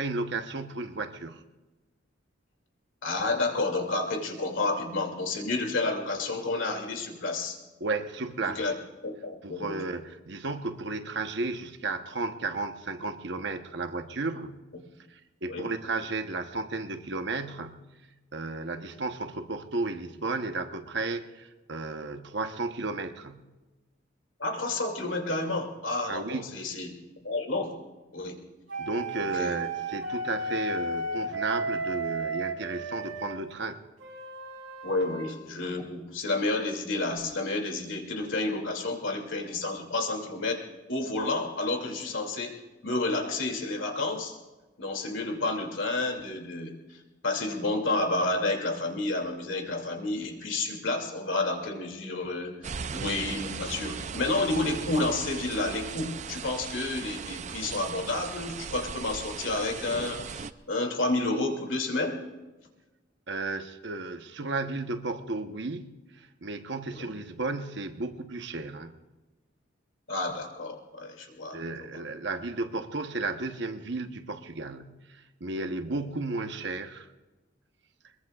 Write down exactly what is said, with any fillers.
une location pour une voiture. Ah, d'accord. Donc, après, tu comprends rapidement. Donc, c'est mieux de faire la location quand on est arrivé sur place. Ouais, sur place. Okay. Pour, euh, disons que pour les trajets jusqu'à trente, quarante, cinquante kilomètres à la voiture, et oui. pour les trajets de la centaine de kilomètres, euh, la distance entre Porto et Lisbonne est d'à peu près euh, trois cents kilomètres. Ah, trois cents kilomètres carrément. Ah, ah oui. C'est long. Oui. Donc, euh, c'est tout à fait euh, convenable de, et intéressant de prendre le train. Oui, oui. C'est la meilleure des idées là. C'est la meilleure des idées que de faire une location pour aller faire une distance de trois cents kilomètres au volant, alors que je suis censé me relaxer. C'est les vacances. Donc, c'est mieux de prendre le train, de, de passer du bon temps à barader avec la famille, à m'amuser avec la famille, et puis sur place, on verra dans quelle mesure euh, louer une voiture. Maintenant, au niveau des coûts dans ces villes-là, les coûts, tu penses que les, les prix sont abordables? Je crois que je peux m'en sortir avec un, un trois mille euros pour deux semaines? euh, euh, Sur la ville de Porto, oui, mais quand tu es sur Lisbonne, c'est beaucoup plus cher. Hein. Ah, d'accord, ouais, je vois. Euh, la, la ville de Porto, c'est la deuxième ville du Portugal, mais elle est beaucoup moins chère.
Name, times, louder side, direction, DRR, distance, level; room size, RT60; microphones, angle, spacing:
voice 1, 0.0-1.4 7.8-8.6 9.4-14.6 15.1-17.9 18.3-23.5 26.1-26.6 28.8-33.8 63.3-68.9 71.5-77.1, right 3 dB, 60° right, 7 dB, 1.0 m, -34 dB
voice 2, 3.0-7.6 8.4-8.7 9.0-9.8 15.5-15.7 24.4-26.9 27.2-27.8 28.1-28.4 29.2-29.6 34.8-42.6 42.8-44.4 44.8-62.2 66.9-67.1 70.1-72.0, left 2 dB, 75° left, 3 dB, 2.6 m, -30 dB
sound 1, 28.7-33.4 34.0-35.3, right 2 dB, 80° right, 1.9 m, -33 dB
sound 2, 52.6-60.5, right 6 dB, 35° right, 0.4 m, -38 dB
22.5 x 22.0 x 2.4 m, 1.1 s
head